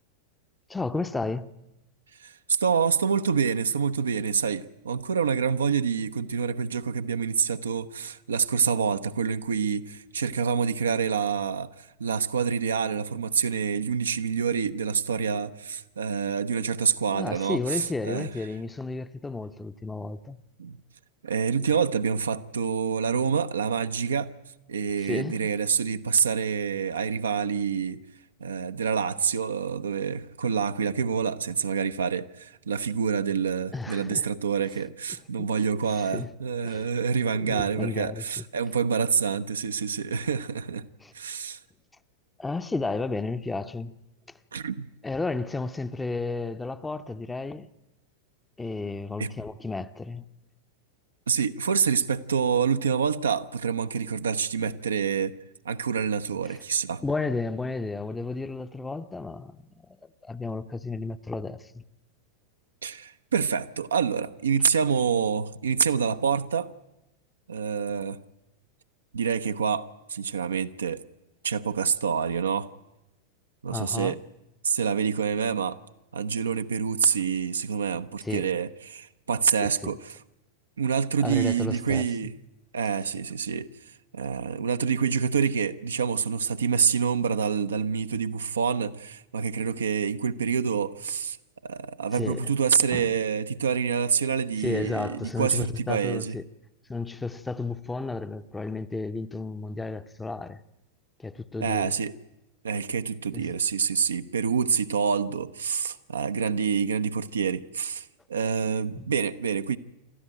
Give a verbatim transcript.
Ciao, come stai? Sto, sto molto bene, sto molto bene, sai, ho ancora una gran voglia di continuare quel gioco che abbiamo iniziato la scorsa volta, quello in cui cercavamo di creare la, la squadra ideale, la formazione, gli undici migliori della storia, eh, di una certa Ah, squadra, sì, no? volentieri, Eh, volentieri, mi sono divertito molto l'ultima volta. eh, l'ultima volta abbiamo fatto la Roma, la Magica, e direi Sì? adesso di passare ai rivali, eh, della Lazio, dove con l'Aquila che vola, senza magari fare la figura del- dell'addestratore che non voglio qua, Sì, eh, rivangare perché vangare, sì. è un po' imbarazzante, sì, sì, sì. Ah, sì, dai, va bene, mi piace. E allora iniziamo sempre dalla porta, direi, e valutiamo chi mettere. Sì, forse rispetto all'ultima volta potremmo anche ricordarci di mettere anche un allenatore, chissà. Buona idea, buona idea, volevo dirlo l'altra volta, ma eh, abbiamo l'occasione di metterlo adesso. Perfetto, allora iniziamo, iniziamo dalla porta. Eh, direi che qua sinceramente c'è poca storia, no? Non so Ah, ah. se, se la vedi come me, ma Angelone Peruzzi secondo me è un portiere Sì, sì, pazzesco. sì, Un altro avrei detto di, lo di stesso. quei... Eh sì, sì, sì. Eh, un altro di quei giocatori che diciamo sono stati messi in ombra dal, dal mito di Buffon, ma che credo che in quel periodo eh, avrebbero Sì. potuto essere titolari nella nazionale Sì, di, esatto, di se non ci quasi fosse tutti i stato, sì, paesi. se non ci fosse stato Buffon avrebbe probabilmente vinto un mondiale da titolare, che è tutto Eh dire. sì, eh, il che è tutto Sì, dire, sì. sì sì sì, Peruzzi, Toldo, eh, grandi, grandi portieri. Eh, bene, bene, qui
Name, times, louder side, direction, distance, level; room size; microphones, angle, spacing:
voice 1, 0.7-1.5 17.1-20.4 25.0-25.5 33.7-34.3 35.4-35.5 35.9-36.3 36.6-36.9 37.3-38.4 41.0-41.1 42.4-44.0 45.0-47.7 48.6-50.2 56.4-56.6 57.0-59.6 60.0-61.8 73.7-74.2 78.2-78.5 79.6-79.9 81.2-82.1 92.1-92.5 92.9-93.1 94.6-96.4 96.9-100.6 101.2-101.9 103.3-103.5 109.0-109.1, left 3 dB, 10° left, 0.8 m, -33 dB
voice 2, 2.2-18.3 20.6-20.8 21.2-24.3 24.7-28.0 28.4-40.9 41.1-41.6 44.5-44.9 49.2-49.3 51.3-55.3 55.6-57.0 62.8-66.7 67.5-68.2 69.1-71.0 71.4-72.7 73.6-74.2 74.6-75.8 76.1-80.2 80.8-82.3 82.7-83.7 84.1-91.4 91.6-96.4 101.6-102.1 102.6-109.8, right 6 dB, 70° right, 0.8 m, -27 dB
27.5 x 13.0 x 9.0 m
figure-of-eight pair, 90°, 0 cm